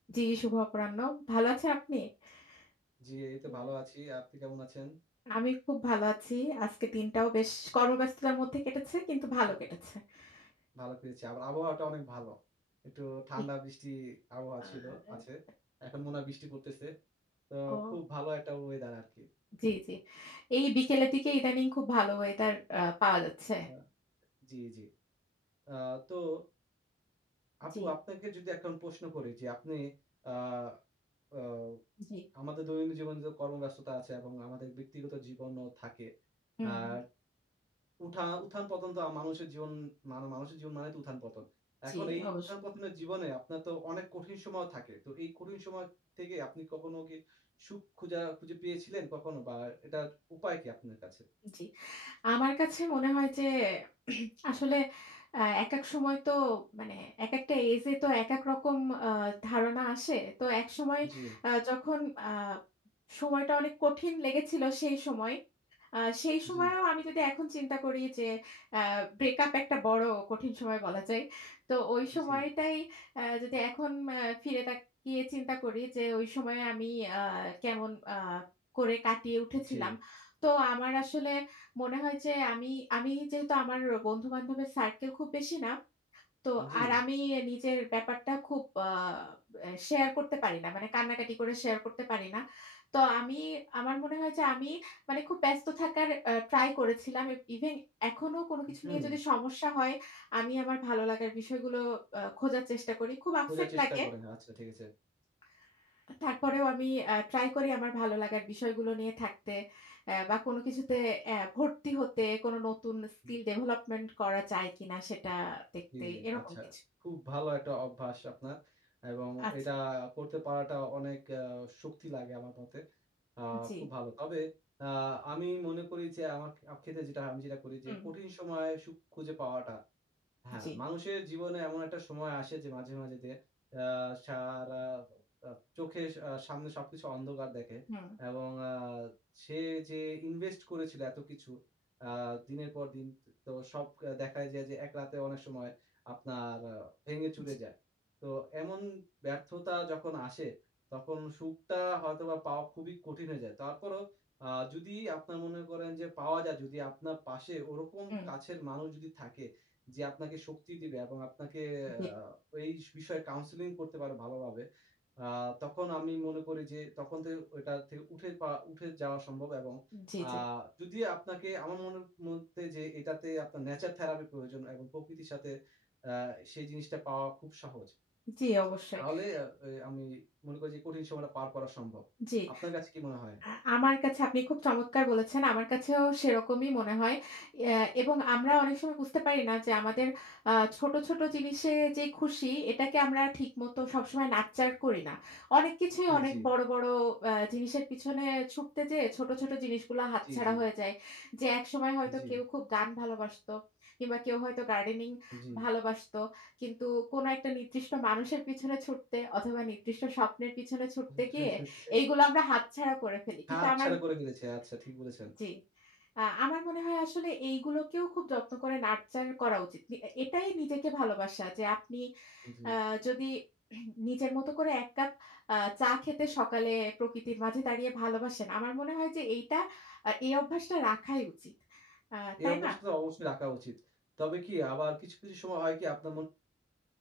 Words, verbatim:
জি, শুভ অপরাহ্ন। ভালো আছেন আপনি? জি, এই তো ভালো আছি। আপনি কেমন আছেন? আমি খুব ভালো আছি। আজকে দিনটাও বেশ কর্মব্যস্ততার মধ্যে কেটেছে কিন্তু ভালো কেটেছে। ভালো পেয়েছি। আবার আবহাওয়াটা অনেক ভালো। একটু জি। ঠান্ডা বৃষ্টি আবহাওয়া ছিল আ আছে। এখন মনে হয় বৃষ্টি পড়তেছে। তো ও খুব ভালো একটা ওয়েদার আরকি। জি, জি। এই বিকেলের দিকে ইদানিং খুব ভালো ওয়েদার আ পাওয়া যাচ্ছে। আ জি, জি। আ তো আপু জি, আপনাকে যদি এখন প্রশ্ন করি যে আপনি আ আ জি। আমাদের দৈনন্দিন জীবনে যে কর্মব্যস্ততা আছে এবং আমাদের ব্যক্তিগত জীবনও থাকে। হুম, হুম। আর উঠা উত্থান-পতন তো মানুষের জীবন মানে মানুষের জীবন মানে তো উত্থান-পতন। জি, এখন এই অবশ্যই। উত্থান-পতনের জীবনে আপনার তো অনেক কঠিন সময়ও থাকে। তো এই কঠিন সময় থেকে আপনি কখনো কি সুখ খুঁজা খুঁজে পেয়েছিলেন কখনো? বা এটার উপায় কি আপনার কাছে? জি। আমার কাছে মনে হয় যে আসলে আ একেক সময় তো মানে একেকটা এজে তো একেক রকম আ ধারণা আসে। তো একসময় জি, আ যখন আ সময়টা অনেক কঠিন লেগেছিল সেই সময়, আ সেই জি, সময়েও আমি যদি এখন চিন্তা করি যে আ ব্রেকআপ একটা বড় কঠিন সময় বলা যায়। তো ওই জি, সময়টাই আ যদি এখন আ ফিরে তাকিয়ে চিন্তা করি যে ওই সময়ে আমি আ কেমন আ করে কাটিয়ে জি, উঠেছিলাম। তো আমার আসলে মনে হয় যে আমি আমি যেহেতু আমার বন্ধু-বান্ধবের সার্কেল খুব বেশি না। তো জি, আর আমি নিজের ব্যাপারটা খুব আ এ শেয়ার করতে পারি না। মানে কান্নাকাটি করে শেয়ার করতে পারি না। তো আমি আমার মনে হয় যে আমি মানে খুব ব্যস্ত থাকার আ ট্রাই করেছিলাম। এ ইভেন এখনো কোনো কিছু নিয়ে হুম, যদি সমস্যা হয়, আমি আমার ভালো লাগার বিষয়গুলো আ খোঁজার চেষ্টা করি। খুব খোঁজার আপসেট চেষ্টা লাগে। করেন। আচ্ছা ঠিক আছে। তারপরেও আমি আ ট্রাই করি আমার ভালো লাগার বিষয়গুলো নিয়ে থাকতে অ্যা বা কোনো কিছুতে অ্যা ভর্তি হতে, কোনো নতুন স্কিল ডেভেলপমেন্ট করা যায় কিনা সেটা জি, দেখতে, এরকম আচ্ছা। কিছু। খুব ভালো একটা অভ্যাস আপনার এবং এটা আচ্ছা, করতে পারাটা অনেক আ শক্তি লাগে আমার মতে। আ জি। খুব ভালো। তবে আ আমি মনে করি যে আমার আ ক্ষেত্রে যেটা আমি যেটা করি যে হুম, কঠিন সময়ে সুখ খুঁজে পাওয়াটা হ্যাঁ, জি, মানুষের জীবনে এমন একটা সময় আসে যে মাঝে, মাঝে যে আ সারা আ চোখের আ সামনে সবকিছু অন্ধকার দেখে হুম, এবং আ সে যে ইনভেস্ট করেছিল এত কিছু আ দিনের পর দিন তো সব আ দেখায় যায় যে এক রাতে অনেক সময় আপনার আ ভেঙে চুরে জি, যায়। তো এমন ব্যর্থতা যখন আসে তখন সুখটা হয়তোবা পাওয়া খুবই কঠিন হয়ে যায়। তারপরও আ যদি আপনার মনে করেন যে পাওয়া যায়, যদি আপনার পাশে ওরকম হুম, কাছের মানুষ যদি থাকে যে আপনাকে শক্তি দিবে এবং আপনাকে জি, আ এই বিষয়ে কাউন্সেলিং করতে পারে ভালোভাবে। আ তখন আমি মনে করি যে তখন থেকে ওইটা থেকে উঠে পা উঠে যাওয়া সম্ভব এবং জি, আ জি, যদি আপনাকে আমার মনের মধ্যে যে এটাতে আপনার নেচার থেরাপি প্রয়োজন এবং প্রকৃতির সাথে আ সেই জিনিসটা পাওয়া খুব সহজ। জি, অবশ্যই। তাহলে আ এ আমি মনে করি যে কঠিন সময়টা পার করা সম্ভব। জি। আপনার কাছে কি মনে হয়? আ আমার কাছে আপনি খুব চমৎকার বলেছেন। আমার কাছেও সেরকমই মনে হয়। অ্যা এবং আমরা অনেক সময় বুঝতে পারি না যে আমাদের আ ছোট, ছোট জিনিসে যে খুশি এটাকে আমরা ঠিকমতো সবসময় নাচ্চার করি না। অনেক কিছুই জি, অনেক জি, বড়, বড় আ জিনিসের পিছনে ছুটতে যেয়ে ছোট, ছোট জিনিসগুলা জি, জি, হাতছাড়া হয়ে যায়। যে একসময় হয়তো জি, কেউ খুব গান ভালোবাসতো কিংবা কেউ হয়তো গার্ডেনিং জি, ভালোবাসতো। কিন্তু কোনো একটা নির্দিষ্ট মানুষের পিছনে ছুটতে অথবা নির্দিষ্ট স্বপ্নের পিছনে ছুটতে গিয়ে এইগুলো আমরা হাতছাড়া করে ফেলি। কিন্তু আমার হাতছাড়া করে ফেলেছে। আচ্ছা ঠিক বলেছেন। জি। আ আমার মনে হয় আসলে এইগুলোকেও খুব যত্ন করে নার্চার করা উচিত। নি এটাই নিজেকে ভালোবাসা যে আপনি জি, আ যদি নিজের মতো করে এক কাপ আ চা খেতে সকালে প্রকৃতির মাঝে দাঁড়িয়ে ভালোবাসেন, আমার মনে হয় যে এইটা আ এই অভ্যাসটা রাখাই উচিত। আ এই তাই না? অভ্যাসটা তো অবশ্যই রাখা উচিত। তবে কি আবার কিছু, কিছু সময় হয় কি আপনার মন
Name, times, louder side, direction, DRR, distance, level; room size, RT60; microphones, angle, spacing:
voice 1, 0.1-2.6 3.5-3.7 5.3-9.6 9.8-10.5 14.6-15.2 17.7-18.0 19.6-23.7 27.7-27.9 32.1-32.2 36.6-37.0 41.9-42.5 51.4-62.6 63.1-65.4 65.9-74.7 75.1-78.4 78.7-85.8 86.4-88.0 88.3-91.8 92.1-103.4 103.7-104.1 106.2-116.6 119.4-119.5 123.7-123.9 127.9-128.1 130.6-130.8 137.9-138.2 158.1-158.3 162.0-162.1 169.9-170.4 178.4-179.0 182.2-182.6 183.4-214.0 215.4-215.6 216.2-223.4 223.7-231.9 232.1-232.7, left 2 dB, 30° left, 0 dB, 0.7 m, -33 dB
voice 2, 3.0-5.0 10.7-12.4 12.9-15.4 15.8-16.9 17.5-19.2 23.7-23.8 24.5-24.9 25.7-26.4 27.6-29.9 30.2-30.8 31.3-31.8 32.3-36.1 36.6-37.0 38.0-41.4 41.8-45.9 46.2-47.2 47.6-50.1 50.4-51.0 61.1-61.3 66.4-66.7 72.3-72.4 79.7-79.9 86.6-87.0 98.8-99.2 103.5-104.9 113.2-113.4 115.9-116.7 117.0-118.5 119.0-122.8 123.4-124.5 124.8-129.8 130.4-133.4 133.7-137.8 138.2-141.1 141.5-141.6 142.0-143.1 143.5-145.7 146.1-147.7 148.2-150.5 150.9-154.0 154.4-159.5 159.9-164.7 165.2-169.8 170.2-175.6 176.0-177.8 178.9-182.0 182.6-183.4 196.1-196.5 200.3-200.6 202.1-202.4 205.3-205.6 211.1-211.5 211.9-212.0 213.5-215.3 222.4-222.7 232.4-233.7 234.2-236.2, equal, 20° right, 0 dB, 1.5 m, -40 dB
4.8 x 3.0 x 2.3 m, 0.23 s
head